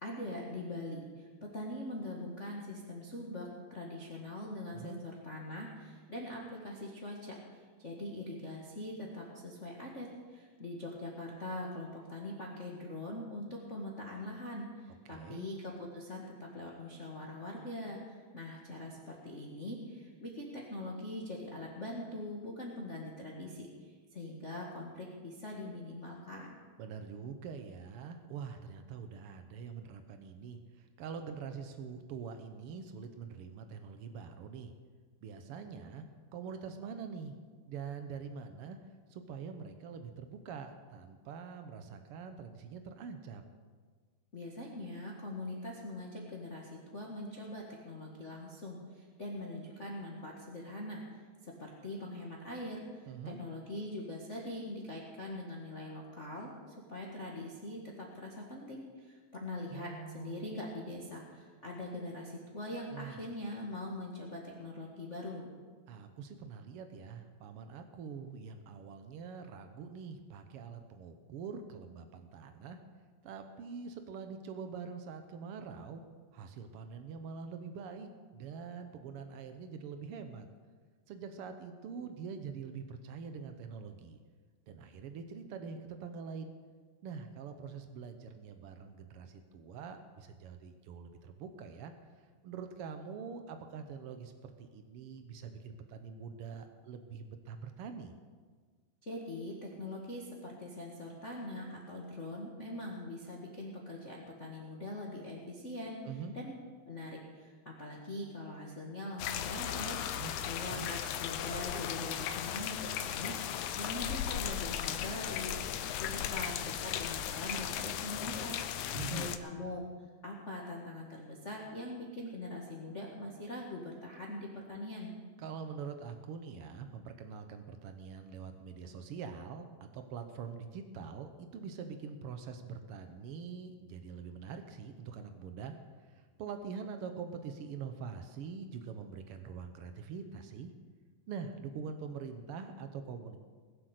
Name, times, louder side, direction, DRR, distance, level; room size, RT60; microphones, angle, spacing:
voice 1, 0.0-15.6 15.9-26.5 44.3-51.0 51.4-52.8 53.2-56.5 56.9-59.9 60.1-65.5 99.0-106.0 106.3-106.5 106.8-115.5 115.8-119.8 120.2-125.1, left 1 dB, 30° left, -3 dB, 1.4 m, -42 dB
voice 2, 15.0-15.5 26.8-34.7 35.2-36.1 36.3-37.4 37.6-38.8 39.1-43.5 53.1-53.4 59.7-60.5 62.9-63.2 65.9-72.8 73.2-76.0 76.3-80.5 81.1-84.2 84.7-86.5 87.0-91.9 92.4-98.1 106.0-106.4 110.2-110.9 118.9-119.3 125.4-135.7 136.0-140.7 141.3-143.4, right 6 dB, 90° right, 7 dB, 1.2 m, -44 dB
sound 1, 109.2-119.4, left 10 dB, 75° left, 1.9 m, -36 dB
21.0 x 8.0 x 6.6 m, 1.5 s
omnidirectional pair, 3.9 m